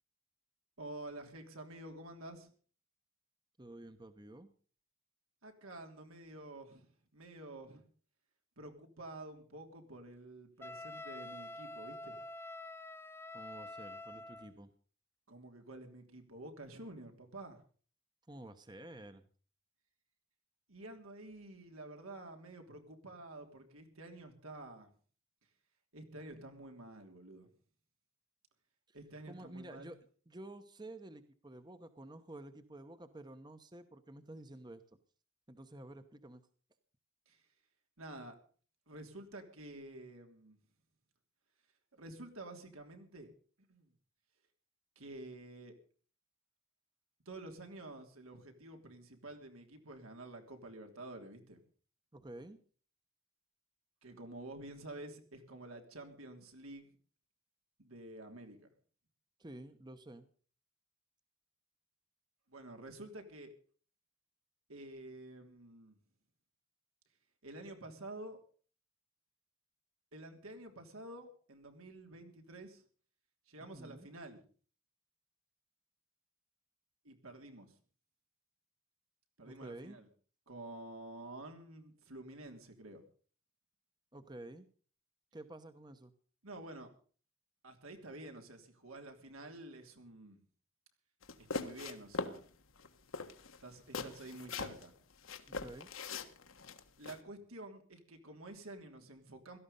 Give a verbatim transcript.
Hola Hex, amigo, ¿cómo andás? Todo bien, papi, ¿vos? Acá ando medio, medio preocupado un poco por el presente de mi equipo, ¿viste? ¿Cómo va a ser? ¿Cuál es tu equipo? ¿Cómo que cuál es mi equipo? Boca Junior, papá. ¿Cómo va a ser? Y ando ahí, la verdad, medio preocupado porque este año está, este año está muy mal, boludo. Este año está ¿Cómo? muy Mira, yo, mal. yo sé del equipo de Boca, conozco del equipo de Boca, pero no sé por qué me estás diciendo esto. Entonces, a ver, explícame. Nada, resulta que, resulta básicamente que todos los años el objetivo principal de mi equipo es ganar la Copa Libertadores, ¿viste? Ok, Que como vos bien sabés es como la Champions League de América. sí, lo sé. Bueno, resulta que eh, el año pasado, el anteaño pasado, en dos mil veintitrés, llegamos a la Ujú. final y perdimos. Ok, Perdimos la final con Fluminense, creo. ok. ¿Qué pasa con eso? No, bueno, hasta ahí está bien, o sea, si jugás la final es un... está muy bien, o sea, estás, estás ahí muy cerca. Ok, La cuestión es que como ese año nos enfocamos,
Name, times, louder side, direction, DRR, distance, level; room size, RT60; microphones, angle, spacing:
voice 1, 0.8-2.5 5.4-7.8 8.6-12.2 15.3-17.6 20.7-24.9 25.9-27.5 28.9-29.9 37.3-37.4 38.0-38.4 38.9-40.6 41.9-43.3 43.7-43.9 44.9-45.7 47.2-51.6 54.0-57.0 57.8-58.6 62.5-63.5 64.7-65.9 67.4-68.4 70.1-72.8 73.5-74.4 77.0-77.8 79.4-80.1 80.5-83.0 86.4-86.9 87.6-90.4 91.4-92.4 93.6-94.9 97.0-99.6, right 2 dB, 85° right, 4 dB, 3.2 m, -50 dB
voice 2, 3.6-4.5 13.3-14.7 18.3-19.3 28.9-29.0 29.3-30.0 30.3-34.8 35.5-36.4 52.1-52.6 59.4-60.3 73.7-74.1 79.5-80.0 84.1-84.7 85.3-86.1 95.5-95.9, right 1 dB, 20° right, 10 dB, 0.9 m, -51 dB
Wind instrument woodwind instrument, 10.6-14.5, left 1 dB, 10° left, 0.9 m, -47 dB
sound 1, 91.2-92.4 92.8-92.9 93.1-94.9 95.2-97.2, left 4 dB, 75° left, 1.5 m, -41 dB
17.0 x 14.0 x 5.4 m, 0.42 s
head